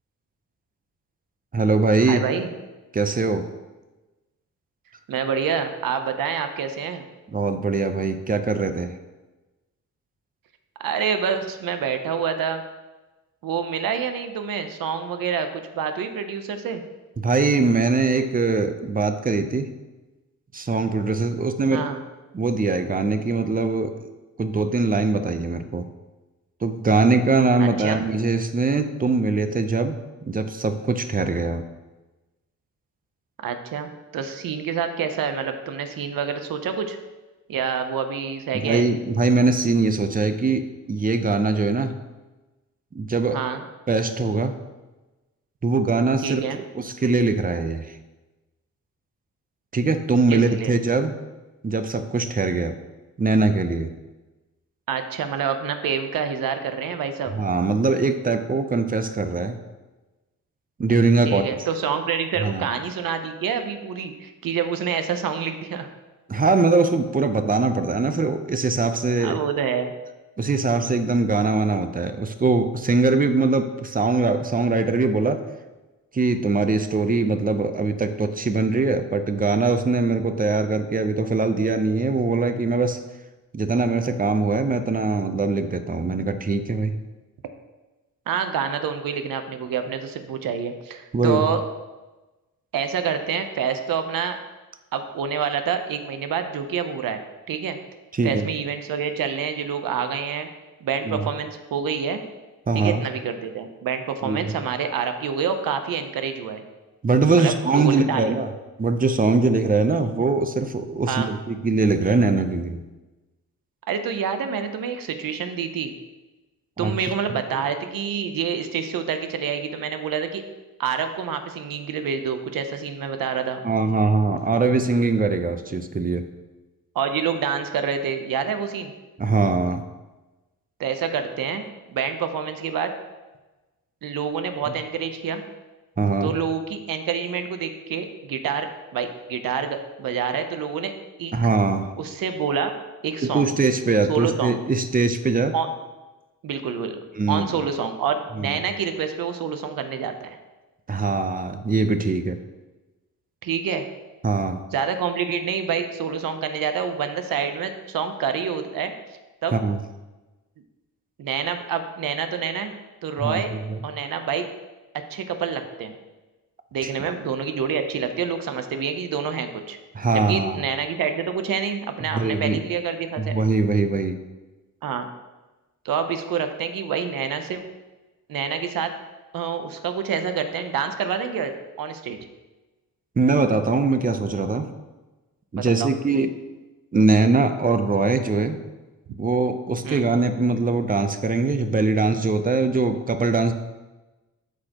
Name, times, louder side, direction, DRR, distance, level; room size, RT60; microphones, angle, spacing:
voice 1, 1.5-2.2 2.9-3.5 7.3-8.9 17.2-19.7 20.5-21.9 22.3-24.1 24.4-25.9 26.6-30.0 30.3-31.6 38.5-42.0 42.9-43.4 43.9-44.6 45.6-46.4 46.7-47.9 49.7-51.2 51.6-52.7 53.2-53.9 57.3-59.6 60.8-61.5 62.4-62.6 66.3-69.4 70.4-75.4 76.1-83.0 83.5-87.0 91.1-91.5 98.1-98.5 101.1-101.3 102.7-103.0 104.2-104.5 107.0-108.5 108.8-112.8 116.8-117.1 117.5-117.6 123.6-126.3 129.2-129.8 134.7-134.8 136.0-136.4 141.3-141.9 143.2-145.5 147.2-147.5 148.4-148.5 150.9-152.4 154.2-154.6 159.5-159.8 163.2-163.8 166.8-166.9 169.9-170.6 172.1-172.7 173.2-174.2 183.2-184.7 185.5-186.3 186.9-188.6 189.2-193.5, right 3 dB, 25° right, 9 dB, 0.6 m, -22 dB
voice 2, 2.0-2.5 5.1-7.1 10.8-12.6 13.4-16.8 21.7-22.0 27.6-28.0 33.4-37.0 37.5-38.9 43.3-43.6 46.2-46.6 50.3-50.7 54.9-57.4 61.2-65.9 69.2-69.9 88.3-91.6 92.7-94.4 94.9-97.2 97.5-97.8 98.2-100.5 100.8-102.2 102.7-106.6 107.4-108.3 111.1-111.3 113.9-115.9 116.8-120.4 120.8-123.6 126.9-128.9 130.8-132.9 134.0-135.4 136.2-140.9 141.2-141.3 142.0-142.7 143.0-143.5 144.1-144.5 145.5-145.7 146.4-147.0 147.3-150.4 153.4-153.8 154.7-158.9 159.4-159.5 161.2-162.7 163.0-163.5 163.8-164.5 165.1-165.9 166.7-169.8 170.1-173.4 174.8-175.1 175.8-177.6 178.3-178.9 179.3-182.2 185.5-185.9 189.8-190.1, right 7 dB, 75° right, 8 dB, 0.8 m, -27 dB
12.5 x 4.2 x 3.0 m, 1.1 s
cardioid pair, 80°, 34 cm